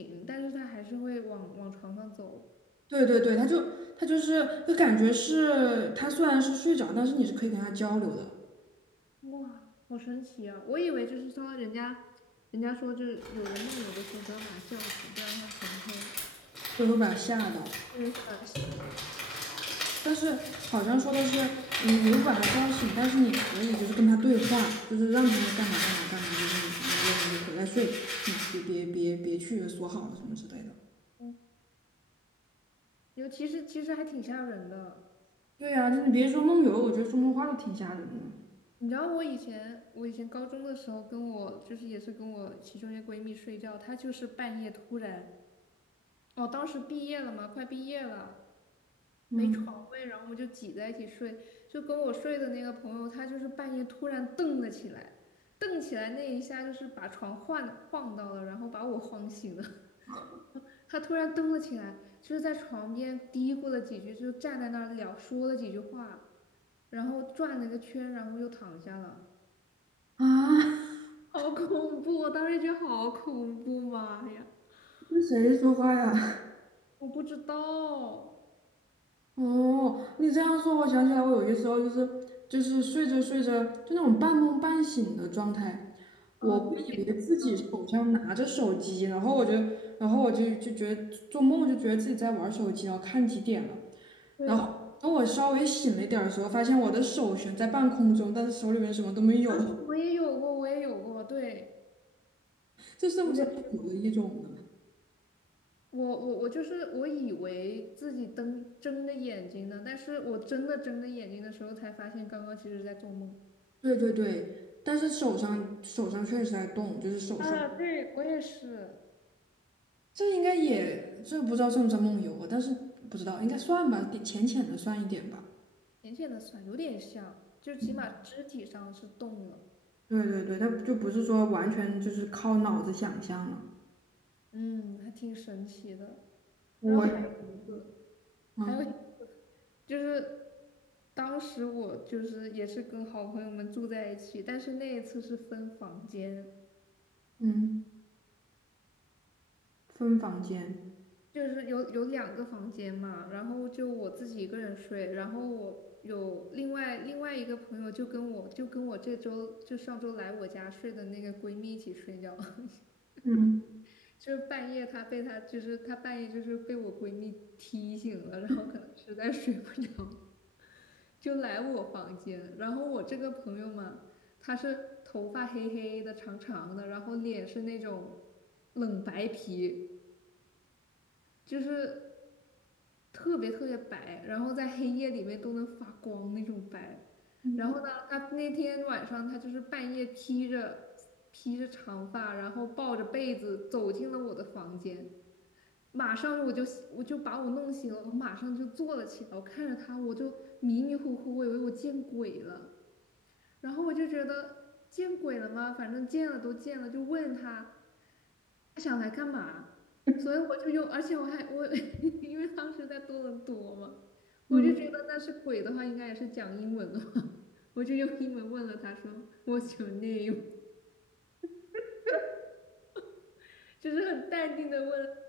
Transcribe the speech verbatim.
但是他还是会往往床上走。对对对，他就他就是就感觉是他虽然是睡着，但是你是可以跟他交流的。哇，好神奇啊！我以为就是说人家，人家说就是有人梦游的时候不要把他叫醒，不然他可能会就会把他吓到。嗯，吓醒。但是好像说的是，你你不把他叫醒，但是你可以就是跟他对话，就是让他干嘛干嘛干嘛，就是你你你回来睡，你别别别别去锁好了什么之类的。嗯，尤其是其实还挺吓人的。对呀、啊，就你别说梦游，我觉得说梦话都挺吓人的。你知道我以前我以前高中的时候跟我就是也是跟我其中一个闺蜜睡觉，她就是半夜突然，哦当时毕业了嘛，快毕业了。没嗯，床位，然后我们就挤在一起睡。就跟我睡的那个朋友，他就是半夜突然蹬了起来，蹬起来那一下就是把床晃晃到了，然后把我晃醒了。他突然蹬了起来，就是在床边嘀咕了几句，就站在那儿聊说了几句话，然后转了个圈，然后又躺下了。啊，好恐怖！我当时觉得好恐怖，妈呀！跟谁说话呀？我不知道。哦，你这样说，我想起来，我有些时候就是就是睡着睡着，就那种半梦半醒的状态，我啊，会以为自己手上拿着手机，然后我就然后我就就觉得做梦就觉得自己在玩手机，然后看几点了，然后对，等我稍微醒了一点儿的时候，发现我的手悬在半空中，但是手里面什么都没有，我也有过，我也有过，对。这是不是我有的一种呢？我我我就是我以为自己瞪睁着眼睛呢，但是我真的睁着眼睛的时候才发现刚刚其实在做梦。对对对，但是手上手上确实在动，就是手上。啊，对，我也是。这应该也，这不知道算不算梦游啊？但是不知道，应该算吧，点浅浅的算一点吧。浅浅的算有点像，就起码肢体上是动了。对对对，它就不是说完全就是靠脑子想象了。嗯，还挺神奇的。然后还有我一个，还有一嗯个就是当时我就是也是跟好朋友们住在一起，但是那一次是分房间。嗯，分房间。就是有有两个房间嘛，然后就我自己一个人睡，然后我有另外另外一个朋友就跟我就跟我这周就上周来我家睡的那个闺蜜一起睡觉。嗯，就是半夜她被她就是她半夜就是被我闺蜜踢醒了，然后可能实在睡不着，就来我房间，然后我这个朋友嘛，她是头发黑黑的长长的，然后脸是那种冷白皮，就是特别特别白，然后在黑夜里面都能发光那种白。然后呢，他那天晚上他就是半夜披着披着长发，然后抱着被子走进了我的房间，马上我就我就把我弄醒了，我马上就坐了起来，我看着他，我就迷迷糊糊，我以为我见鬼了。然后我就觉得见鬼了吗？反正见了都见了，就问他他想来干嘛？所以我就用，而且我还我因为当时在多伦多嘛，我就觉嗯，得那是鬼的话，应该也是讲英文的话，我就用英文问了他说 What's your name？就是很淡定的问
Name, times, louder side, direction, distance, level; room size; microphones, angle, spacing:
voice 1, 0.0-2.4 9.2-9.6 9.9-12.0 12.5-16.1 17.9-18.6 31.2-31.4 33.2-35.0 38.8-45.3 46.4-48.4 49.4-55.1 55.6-59.8 60.5-66.2 66.9-69.2 71.3-74.5 74.7-75.1 77.0-78.3 86.4-86.7 87.4-87.6 94.4-94.7 99.5-101.7 103.2-103.7 105.9-113.4 117.4-119.0 126.0-127.4 127.6-129.6 134.5-136.2 136.9-137.3 137.7-137.8 138.7-138.9 139.2-139.3 139.9-140.3 141.2-146.5 151.3-155.8 156.0-162.8 164.0-170.2 170.6-174.0 174.4-178.1 178.8-179.8 181.5-182.0 183.1-187.0 187.6-190.8 191.3-195.1 195.9-200.4 200.6-202.7 203.6-204.6 204.9-207.7 208.8-209.6 210.3-214.0 214.5-217.3 217.8-220.5 223.0-223.1 223.4-225.1, left 4 dB, 45° left, 0.3 m, -36 dB
voice 2, 2.9-3.7 4.0-8.3 16.8-17.7 20.0-28.0 28.3-30.7 35.6-38.4 49.3-49.6 60.1-60.3 70.2-71.0 75.1-76.4 79.4-82.2 82.5-85.8 86.4-89.7 90.0-91.0 91.3-93.8 94.5-94.7 95.0-99.7 102.8-103.4 103.8-104.6 113.8-114.5 114.9-117.6 120.2-125.4 127.8-128.1 130.1-133.7 136.8-137.8 138.6-138.8 147.4-147.8 150.0-150.8 163.2-163.7 168.5-168.6 187.4-187.7 214.5-214.7 221.7-222.2, right 1 dB, 25° right, 0.5 m, -28 dB
Crumpling crinkling, 13.2-24.8 25.1-28.5, left 1 dB, ahead, 2.5 m, -36 dB
9.0 x 8.6 x 2.3 m
head